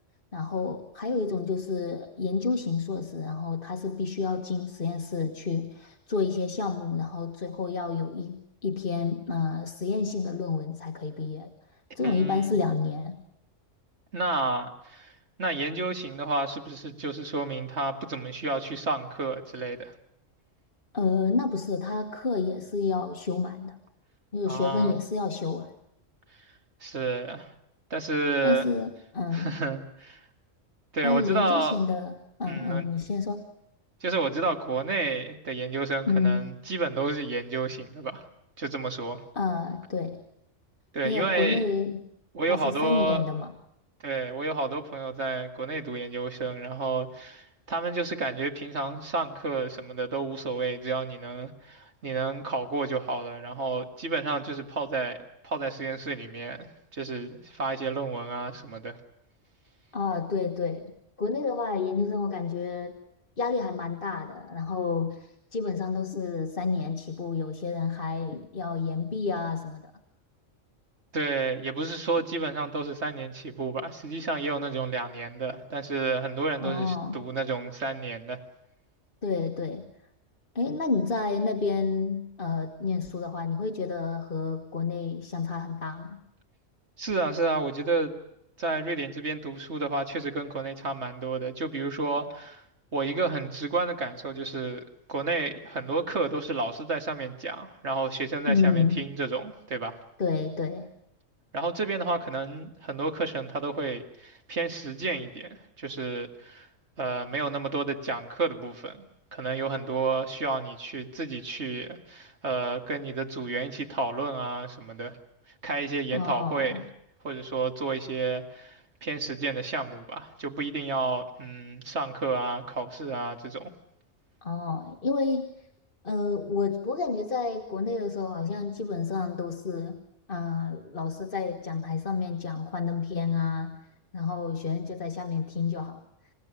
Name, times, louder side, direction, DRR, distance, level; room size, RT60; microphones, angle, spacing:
voice 1, 0.3-11.5 11.9-13.2 20.9-23.8 24.3-25.7 28.4-29.6 31.0-33.4 36.1-36.4 39.3-40.2 41.0-42.0 42.5-43.5 59.9-60.9 61.2-62.9 63.4-69.9 76.6-77.2 79.2-79.9 80.5-86.2 98.5-99.0 100.2-100.9 116.1-116.8 124.4-125.5 126.0-130.0 130.3-133.8 134.1-136.0, left 4 dB, 45° left, 3 dB, 1.7 m, -29 dB
voice 2, 12.0-12.5 14.1-15.1 15.4-19.9 24.5-25.0 26.8-27.5 27.9-28.6 29.3-30.2 30.9-31.8 32.5-32.8 34.0-38.2 38.6-39.2 40.9-41.7 42.3-43.2 44.0-56.7 56.9-59.0 71.1-78.4 87.0-88.1 88.6-92.6 92.9-94.8 95.1-100.0 101.5-106.7 107.0-109.0 109.3-115.2 115.6-116.8 117.2-123.7, right 3 dB, 60° right, 5 dB, 2.3 m, -31 dB
28.0 x 16.5 x 9.8 m, 0.79 s
omnidirectional pair, 1.3 m